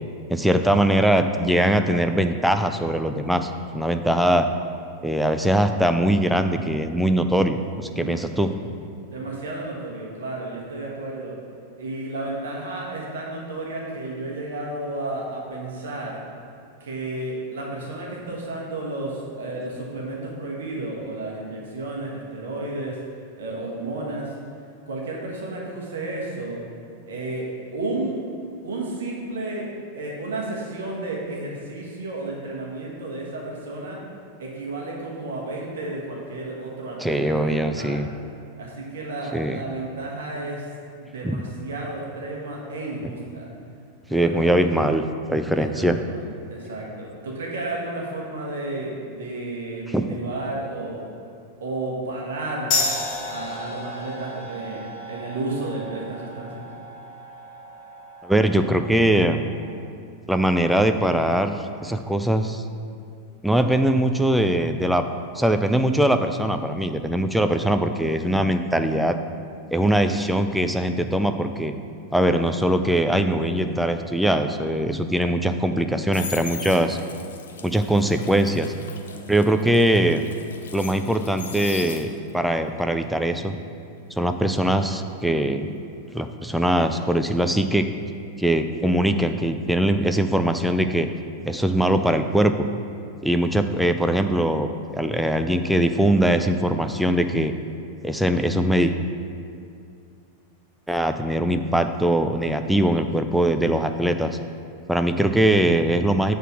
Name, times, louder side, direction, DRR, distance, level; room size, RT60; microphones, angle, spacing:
voice 1, 0.3-4.5 5.0-8.5 37.0-38.1 39.3-39.6 41.2-41.4 44.1-45.0 45.3-46.0 49.9-50.1 58.2-59.5 60.3-62.6 63.4-65.1 65.3-69.2 69.7-71.7 72.1-77.0 77.6-78.7 79.3-80.2 80.7-83.6 84.2-85.7 86.1-87.9 88.4-91.1 91.4-92.7 93.2-97.5 98.0-98.9 100.9-104.4 104.9-106.3, right 1 dB, ahead, 7 dB, 0.4 m, -21 dB
voice 2, 7.9-8.5 9.0-11.3 11.8-16.2 16.8-23.0 23.4-24.3 24.9-26.6 27.0-28.2 28.6-34.0 34.4-38.0 38.5-40.7 41.0-43.5 44.1-44.6 45.5-46.2 46.5-51.0 51.6-52.8 53.3-56.6 79.1-79.2, right 2 dB, 60° right, -3 dB, 1.3 m, -32 dB
sound 1, 52.7-59.8, left 3 dB, 40° left, 1.2 m, -32 dB
sound 2, 75.7-82.4 82.8-85.7 85.9-86.3, left 6 dB, 65° left, 0.6 m, -40 dB
8.0 x 3.9 x 6.1 m, 2.4 s
figure-of-eight pair, 90°, 0 cm